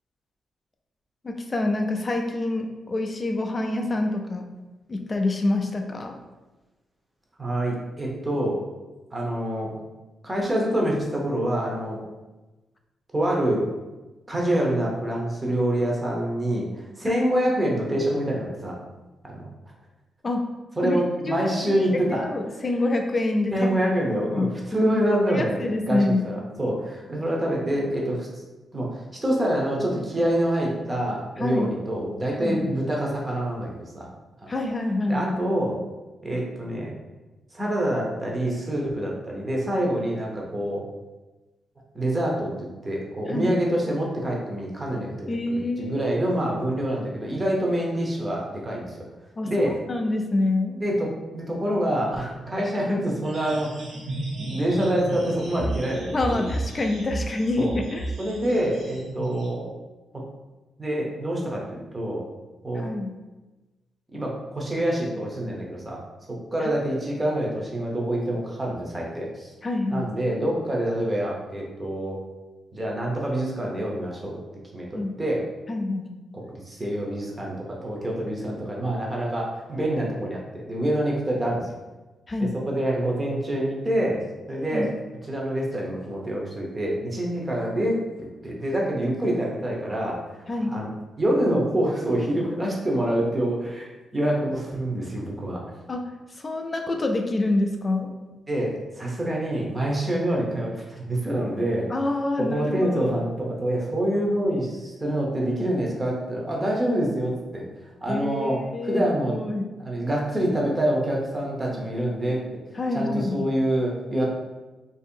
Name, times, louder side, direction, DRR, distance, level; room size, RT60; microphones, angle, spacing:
voice 1, 1.2-4.5 4.9-6.2 17.1-17.2 20.2-20.5 20.8-23.9 24.4-24.9 25.3-26.3 31.4-31.7 32.4-32.7 34.5-35.4 43.3-43.5 45.3-46.1 49.4-50.8 56.1-58.1 62.7-63.1 66.6-66.7 69.6-70.0 74.9-75.2 75.7-76.1 82.3-82.6 84.7-84.9 90.5-90.8 95.9-98.1 101.9-103.2 108.1-109.7 112.7-113.5, left 2 dB, 25° left, 4 dB, 0.4 m, -27 dB
voice 2, 7.4-8.6 9.1-9.8 10.2-12.0 13.1-13.7 14.3-18.8 19.2-19.5 20.8-22.2 23.5-28.4 28.7-34.1 34.4-34.5 35.1-35.8 36.2-36.9 37.5-40.8 41.9-49.0 49.4-49.8 50.8-51.1 51.3-53.7 54.4-56.5 57.6-57.8 58.2-59.7 60.1-60.2 60.8-62.2 62.6-62.9 64.1-66.0 66.3-69.5 69.9-72.2 72.7-74.4 74.7-75.4 76.3-81.7 82.4-84.2 84.5-84.9 85.3-88.0 88.4-90.2 90.7-90.9 91.2-95.6 98.5-101.9 102.4-107.6 108.0-109.3 109.8-112.4 112.9-114.2, right 1 dB, 15° right, -2 dB, 0.7 m, -26 dB
sound 1, 53.2-59.5, right 1 dB, 80° right, 1.2 m, -34 dB
3.0 x 2.6 x 4.4 m, 1.1 s
wide cardioid pair, 155°, 0 cm